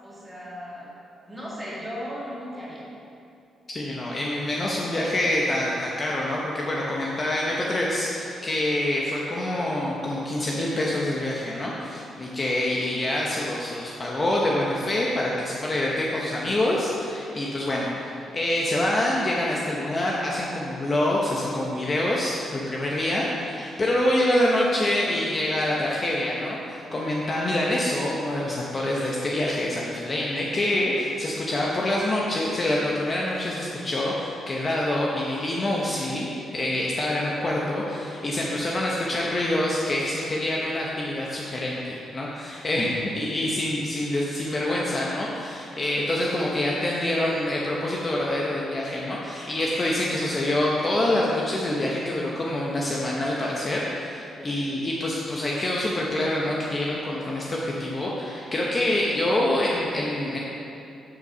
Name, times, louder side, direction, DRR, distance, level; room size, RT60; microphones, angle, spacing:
voice 1, 0.0-0.9 1.3-2.9, equal, 10° right, -6 dB, 1.8 m, -36 dB
voice 2, 3.7-17.9 18.3-60.4, left 1 dB, 25° left, -4 dB, 0.8 m, -26 dB
7.6 x 6.8 x 5.7 m, 2.7 s
wide cardioid pair, 175°, 0 cm